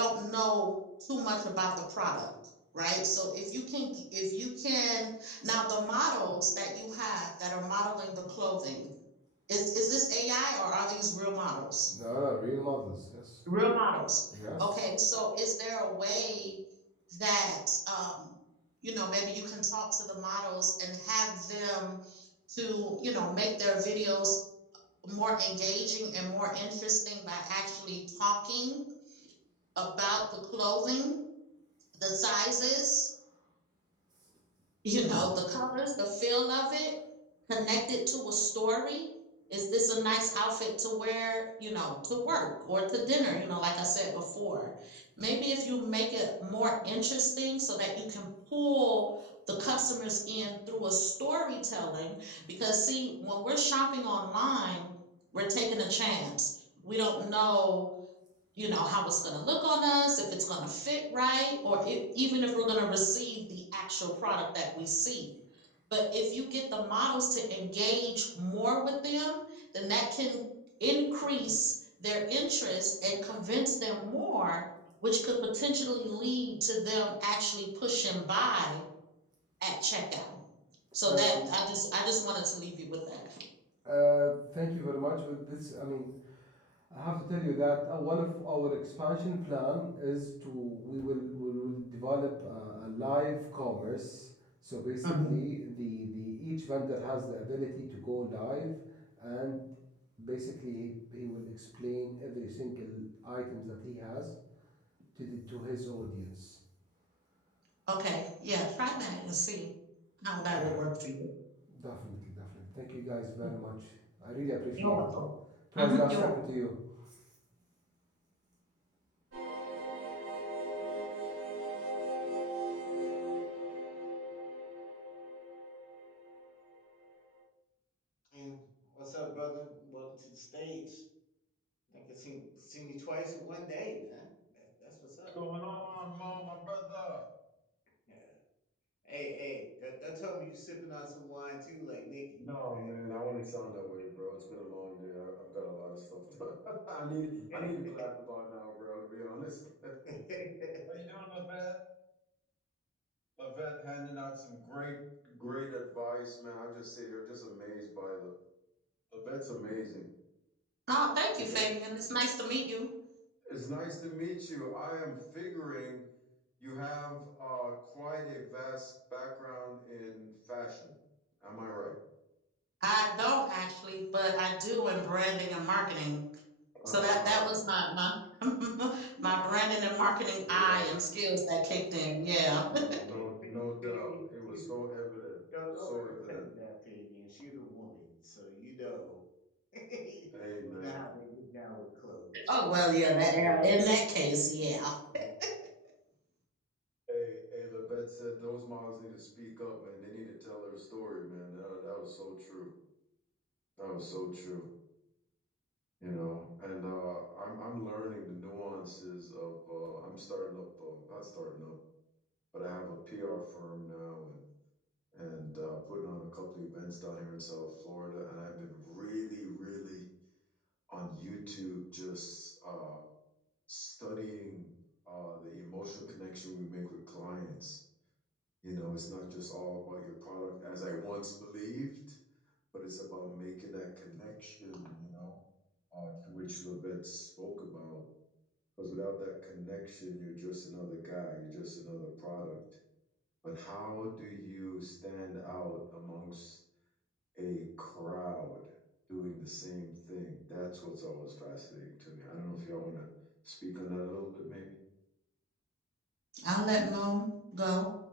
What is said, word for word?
don't know too much about the product, right? So if you can, if you can, now the models that you have that are modeling the clothing, is is this A I or are these real models? No, no, real models. Yes. Real models. Yes. Okay. So is there a way that, um, you know, maybe you can talk to the models and have them to, you know, make their videos more engaging and more interesting by actually talking about the clothing, the sizes, you know, the colors, the feel of it, connect it to a story. Is this a nice outfit to wear, you know, to work or to dinner? You know, like I said before, maybe if you make it more interesting so that you can pull the customers in through a storytelling. Because see, when we're shopping online, we're taking a chance. We don't know, you know, how it's going to look on us, if it's going to fit right, or it, even if we're going to receive the actual product that we see. But if you get the models to engage more with them, then that can increase their interest and convince them more, which could potentially lead to them actually pushing buy at checkout. So that Um, I just I just wanted to leave you with that. uh, Thank you very much. With this, I mean, I have to tell you that uh, one of our expansion plan is to we will we will develop a, a live commerce. So Mm-hmm. basically, the the each vendor has the ability to go live, and basically he, he will explain every single items that he has to the, to his audience. Okay, yeah, try that and see how that will work for you. Definitely, definitely. Thank you guys very much. I really You're appreciate it. welcome. It was Mm-hmm. nice You're talking welcome. to you. And what's up, brother? Welcome to the stage. I can see see me twice in one day, man. That's that's what's up. Going on, Mo, my brother? Yeah. Hey, hey, that that told me you sipping on some wine too, like Nikki, No, right? man, I only sound that way, bro. It's been a long day. I, I've got a lot of stuff. To, I need I need a glass of bar now, bro. To be honest. How you doing, Levette? Levette handing out some great, great advice, man. I just sit here, just amazed by the Levette's amazing. Oh, thank you, Levette, Fabian. It's nice to meet you. it's nice to meet you. I am figuring you have uh quite a vast background in fashion. Am I right? I don't actually, but I do in branding and marketing. So that that was Ah, my my my branding and marketing eye yeah. and skills that kicked in. Yeah. No, no, no doubt. Fabian, It was you so evident, don't don't so let her tell evident. you that, Fabian. She's a woman, so you know you know Amen. how they get down with clothes. Oh well, yeah. That yeah, Hey, in that case, yeah. hey, hey, Levette said those moms need to speak up, man. They need to tell their story, man. That, that was so true. That was so true. You know, and uh, I'm I'm learning the nuances of. Uh, I'm starting up, uh, not starting up, but I have a P R firm now, and and uh, putting on a couple of events down here in South Florida, and I've been really, really on YouTube, just uh, studying uh, the emotional connection we make with clients. You know, it's not just all about your product, as I once believed, but it's about making that connection. You know, uh, to which Levette spoke about. Because without that connection, you're just another guy. You're just another product. But how do you stand out amongst a crowd doing the same thing? That's what's always fascinating to me. I don't know if y'all want to speak on that a little bit, maybe. I'll let Mo go.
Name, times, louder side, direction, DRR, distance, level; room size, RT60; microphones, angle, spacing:
voice 1, 0.0-2.3 2.7-8.9 9.5-11.9 13.5-14.2 14.6-16.6 17.1-18.3 18.8-24.4 25.0-28.8 29.8-31.2 32.0-33.1 34.8-36.9 37.5-39.1 39.5-49.3 49.6-54.9 55.3-56.5 56.8-57.9 58.6-65.3 65.9-70.4 70.8-71.7 72.0-74.6 75.0-78.8 79.6-80.4 80.9-83.4 95.0-95.3 107.9-109.7 110.2-111.3 113.4-113.5 114.8-115.3 115.7-116.3 160.9-162.9 172.8-176.2 176.9-178.1 178.4-182.6 192.3-195.2 256.3-257.9, right 1 dB, 50° right, -1 dB, 1.0 m, -31 dB
voice 2, 11.9-13.4 14.3-14.6 35.0-35.2 81.1-81.5 83.8-86.1 86.9-94.3 94.6-98.7 99.2-99.6 100.2-104.3 105.2-106.6 110.5-110.7 111.7-113.9 114.2-114.9 115.7-116.7, equal, 20° right, -6 dB, 0.8 m, -35 dB
sound 1, 119.3-126.8 127.1-127.2 127.4-127.5, right 1 dB, 85° right, 1.3 m, -39 dB
voice 3, 128.3-128.6 128.9-131.0 131.9-135.3 138.1-138.4 139.0-142.4 142.7-142.9 144.5-144.6 147.5-147.7 150.0-151.0 180.7-180.8 181.2-181.4 183.1-184.2 184.5-184.6 185.5-189.2 189.7-190.3 190.7-192.4, left 1 dB, 40° left, -3 dB, 1.2 m, -45 dB
voice 4, 135.3-137.2 142.4-149.9 150.9-151.8 153.4-155.0 155.2-158.3 159.1-160.1 161.3-161.6 163.4-166.0 166.6-170.9 171.4-171.9 176.8-177.7 180.5-181.0 182.7-185.4 185.9-186.5 190.3-191.1 193.3-193.9 195.1-195.2 197.1-202.7 203.8-204.7 206.0-211.7 212.5-214.4 215.1-220.0 220.9-223.1 223.7-224.7 225.0-227.8 228.6-232.2 232.7-235.4 235.9-238.0 238.8-242.6 243.4-246.6 247.3-248.6 249.1-253.0 253.4-254.8, equal, 10° left, -7 dB, 1.6 m, -43 dB
5.7 x 3.6 x 2.5 m, 0.82 s
head